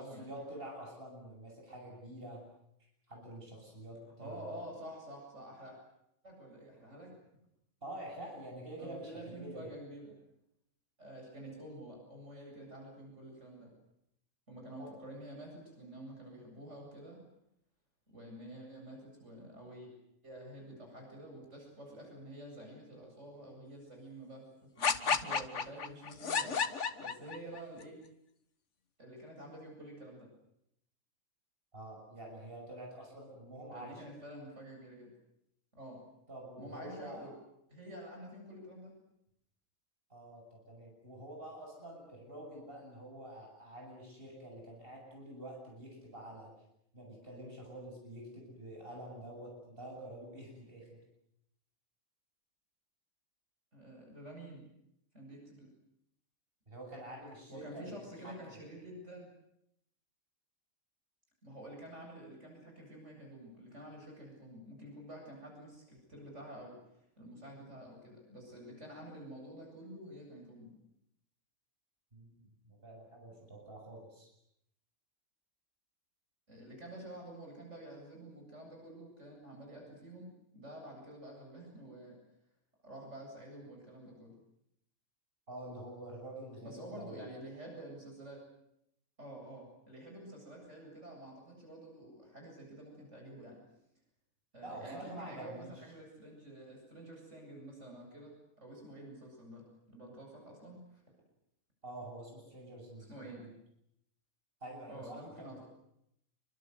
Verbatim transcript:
الصوميات طلع اصلا ماسك حاجه كبيره حتى من الشخصيات. اه اه صح صح صح. احرق ولا ايه؟ احرق لك؟ اه احرق يعني كده كده مش لا في مفاجأة كبيرة. آه كانت امه بقى، امه هي اللي كانت عامله فيهم كل الكلام ده. هما كانوا مفكرين ان هي ماتت وان هما كانوا بيحبوها وكده، وان هي ماتت و... او هي هربت او حاجه كده، واكتشفوا في الاخر ان هي زعيمه العصابه او هي الزعيمه بقى. بس هي بقى الايه اللي كانت عامله فيهم كل الكلام ده. اه يعني هي طلعت اصلا امهم دي عايشه. كانت فعلا مفاجاه كبيره جدا. اه طب امهم عايشه وهو هي اللي عامله فيهم كل الكلام ده. اه طب تمام. وهو بقى اصلا الراجل بقى اللي هو عامل الشركه اللي كان قاعد طول الوقت بيكتب على ما بيتكلمش خالص بيكتب بقلم دوت ده قراره ايه في الاخر؟ آه ده ده مين كان بيكتب؟ هو كان عامل هو كان الشركه في اللي شخص كده كان بتتحكم. شرير جدا. ما هو اللي كان عامل اللي كان بيتحكم فيهم هي كانت امه، اللي كان عامل الشركه كانت امه. ممكن يكون بقى كان حد من السكرتير بتاعها او المساعد بتاعها او كده، بس اللي كان عامل الموضوع ده كله هي كانت امه. مم، فعلا حاجه مش متوقعه خالص. اللي كان بقى شغال امه، اللي كان بقى بيعذبهم والكلام ده كله، كان عمال يقتل فيهم، ده بعد كده بقى غلبان وراح بقى ساعدهم والكلام ده كله. اه اللي هو الراجل بس غني هو برضه يعني قوي. اللي يحب المسلسلات، اه اه اللي يحب مسلسلات خيال وكده، ما اعتقدش برضه حاجه زي كده ممكن تعجبه يعني. لا آه، هو يعني بصراحه انت ما ممكن يعجبك مثلا حاجه عجبنيش. زي سترينج سترينجر سينجز مثلا او كده، او اسمه ايه المسلسل ده اللي بطل صح اصلا؟ اه هو اسمه سترينجر ثينجز اسمه ايه؟ مظبوط. ايوه ايوه اه ده صح ممكن فعلا. أعتقد.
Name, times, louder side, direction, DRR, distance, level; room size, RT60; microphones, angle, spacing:
voice 1, 0.0-2.4 3.1-4.6 7.8-9.7 14.8-14.9 31.7-34.0 36.3-37.3 40.1-46.5 46.9-51.0 56.7-57.9 58.2-58.6 72.1-72.4 72.7-74.3 85.5-87.2 94.6-95.8 101.8-103.5 104.6-105.6, right 1 dB, 40° right, 0 dB, 8.2 m, -47 dB
voice 2, 4.2-5.8 6.2-7.1 8.8-10.2 11.0-13.7 14.5-17.2 18.1-19.9 20.2-26.6 27.0-28.0 29.0-30.3 33.7-35.1 35.7-36.0 36.6-37.3 37.7-38.9 53.7-54.7 55.1-55.7 57.5-59.3 61.4-66.8 67.2-70.7 76.5-82.2 82.8-84.3 86.6-88.4 89.2-93.6 94.5-101.0 103.1-103.4 104.9-105.7, right 1 dB, 55° right, 0 dB, 8.5 m, -49 dB
sound 1, 24.8-27.6, left 6 dB, 60° left, 1.6 m, -32 dB
27.5 x 25.5 x 8.1 m, 0.78 s
omnidirectional pair, 1.4 m